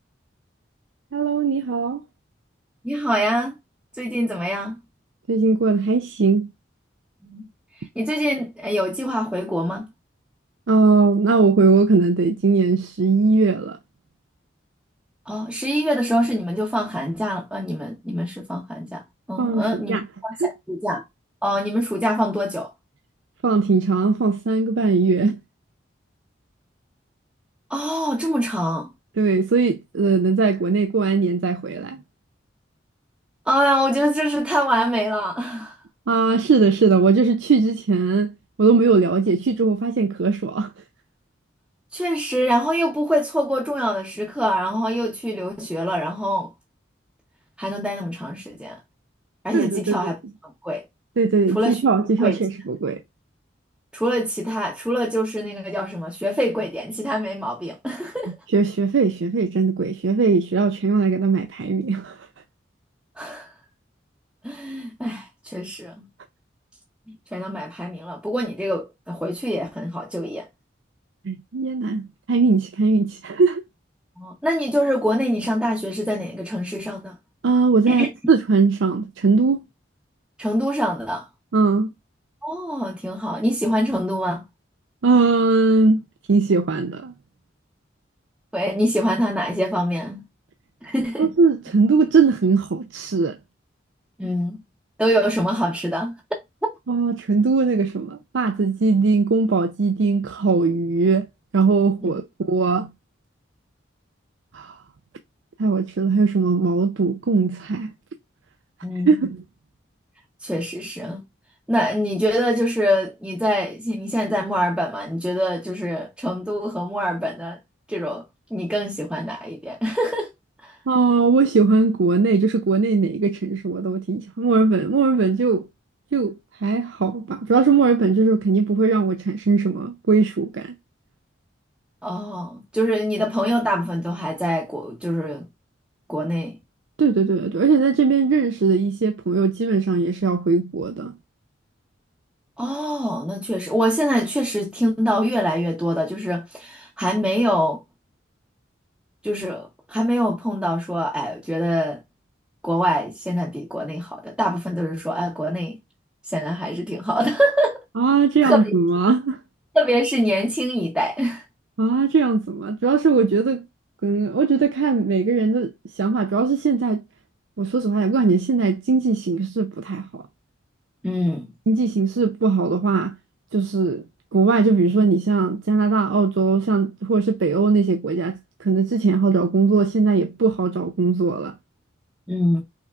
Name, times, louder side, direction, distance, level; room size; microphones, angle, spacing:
voice 1, 1.1-2.0 5.3-6.5 10.7-13.8 19.4-20.1 20.4-20.5 23.4-25.4 29.2-32.0 36.1-40.7 49.5-50.1 51.2-53.0 58.5-62.2 71.2-72.0 72.3-73.6 77.4-79.6 81.5-81.9 85.0-86.0 86.3-87.1 91.2-93.4 96.9-101.3 101.5-102.2 102.5-102.9 104.5-104.8 105.6-107.9 109.1-109.4 120.9-125.7 126.1-130.7 137.0-141.1 158.0-159.4 161.8-163.6 164.0-167.0 167.6-170.2 171.7-173.2 173.5-174.0 174.3-181.5, right 4 dB, 80° right, 0.5 m, -19 dB
voice 2, 2.8-3.6 4.0-4.8 7.2-7.5 8.0-9.9 15.3-19.0 19.3-21.0 21.4-22.7 27.7-28.9 33.5-35.7 41.9-46.5 47.6-48.8 49.4-50.2 50.4-50.8 51.5-51.8 52.2-52.4 53.9-58.3 63.2-63.5 64.4-66.1 67.1-70.5 74.2-77.2 77.9-78.1 80.4-81.3 82.4-84.5 88.5-90.2 90.8-91.3 94.2-94.6 95.0-96.7 102.0-102.1 108.8-109.3 110.4-111.2 111.7-117.6 117.9-118.2 118.5-120.3 120.6-120.7 132.0-135.4 136.1-136.6 142.6-147.8 149.2-152.0 152.6-155.8 156.3-157.8 158.4-158.7 159.7-161.4 171.0-171.5 182.3-182.6, equal, 5° right, 0.7 m, -24 dB
5.5 x 3.5 x 2.4 m
head